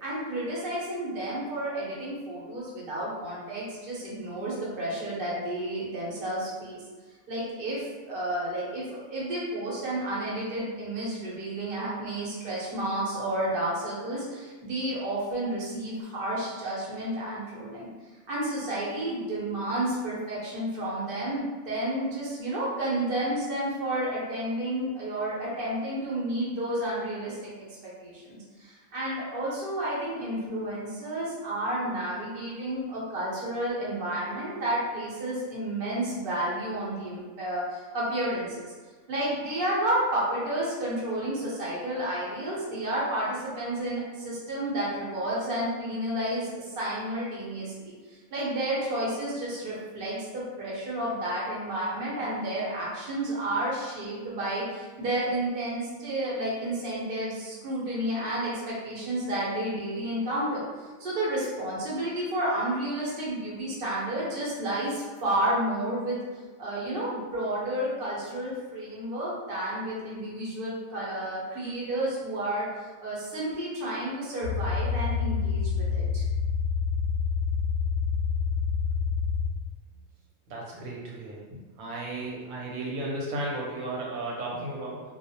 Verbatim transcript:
And criticizing them for editing photos without context just ignores the pressure that they themselves face. Like if uh, like if if they post an unedited image revealing acne, stretch marks, or dark circles, they often receive harsh judgment and trolling. And society demands perfection from them, then just you know condemns them for attending or attempting to meet those unrealistic expectations. And also, I think influencers are navigating a cultural environment that places immense value on the uh, appearances. Like, they are not puppeteers controlling societal ideals, they are participants in a system that rewards and penalizes simultaneously. Like, their choices just reflects the pressure of that environment, and their actions are shaped by their intense uh, like incentives, scrutiny, and expectations that they daily encounter. So the responsibility for unrealistic beauty standards just lies far more with uh, you know broader cultural framework than with individual uh, creators who are uh, simply trying to survive and engage with it. That's great to hear. I I really understand what you are uh, talking about.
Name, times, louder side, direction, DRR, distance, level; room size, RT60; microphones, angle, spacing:
voice 1, 0.0-6.8 7.3-17.9 18.3-27.6 28.0-38.7 39.1-47.9 48.3-60.6 61.0-66.2 66.6-72.7 73.0-76.2, right 1 dB, 45° right, -7 dB, 0.8 m, -31 dB
sound 1, 74.4-79.5, left 5 dB, 60° left, 0.7 m, -27 dB
voice 2, 80.5-81.4 81.8-85.0, right 2 dB, 85° right, -3 dB, 1.0 m, -34 dB
2.4 x 2.0 x 2.7 m, 1.3 s
omnidirectional pair, 1.4 m